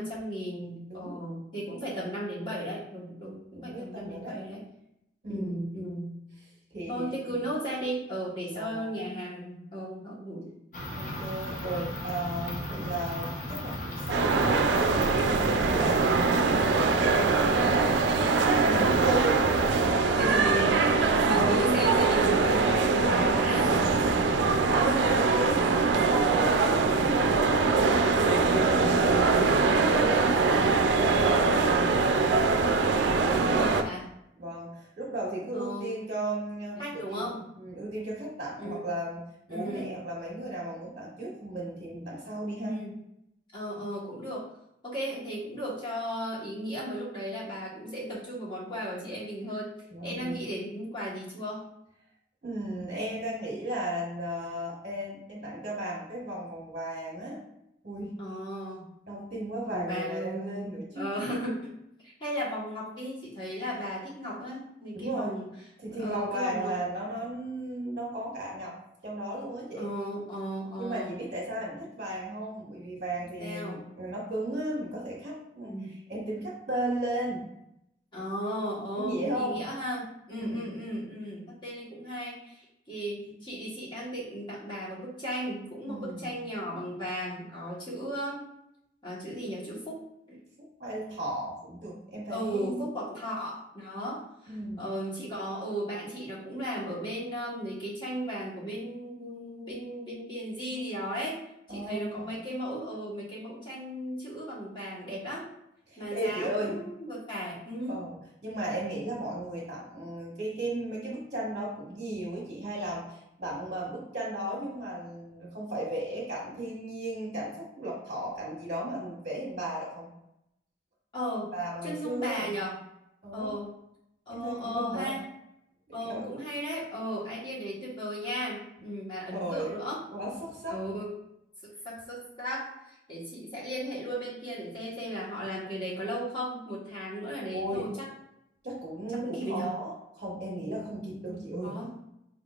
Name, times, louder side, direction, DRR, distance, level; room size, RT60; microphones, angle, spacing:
voice 1, 0.0-4.6 5.3-6.1 6.9-10.5 12.7-12.9 20.1-23.8 33.3-34.1 35.5-35.9 36.8-37.5 38.6-38.8 39.5-39.9 42.5-42.9 43.5-44.5 44.8-49.7 50.0-51.7 58.2-58.9 59.7-61.7 62.0-65.5 65.9-66.7 69.7-71.1 73.4-73.8 75.6-75.9 78.1-88.4 89.0-90.0 90.3-90.4 92.3-101.4 101.7-105.5 106.0-107.9 121.1-121.5 121.8-122.8 123.3-123.7 124.3-125.2 125.9-130.0 130.7-131.1 131.8-138.1 139.1-139.7 141.6-141.9, equal, 25° left, -6 dB, 1.2 m, -35 dB
voice 2, 0.9-1.2 3.5-4.4 5.2-5.6 6.7-7.4 8.5-8.9 10.9-20.2 24.0-32.2 32.7-33.6 34.4-39.2 39.5-42.7 49.9-50.4 52.4-57.4 57.8-58.1 59.1-61.0 64.9-65.3 65.8-68.7 69.0-69.9 70.8-75.8 76.1-77.4 78.9-79.6 80.4-80.6 85.9-86.3 90.8-92.9 94.5-94.8 101.7-102.3 105.9-106.8 107.9-108.1 108.4-120.1 121.5-122.5 123.2-123.5 124.3-125.1 126.1-126.2 129.3-129.7 130.1-130.8 137.5-137.8 138.6-141.8, right 1 dB, 40° right, -6 dB, 1.3 m, -35 dB
sound 1, 10.7-19.9, left 1 dB, 45° left, 0.6 m, -37 dB
sound 2, 14.1-33.8, right 4 dB, 80° right, 0.3 m, -23 dB
4.2 x 3.5 x 2.4 m, 0.81 s
head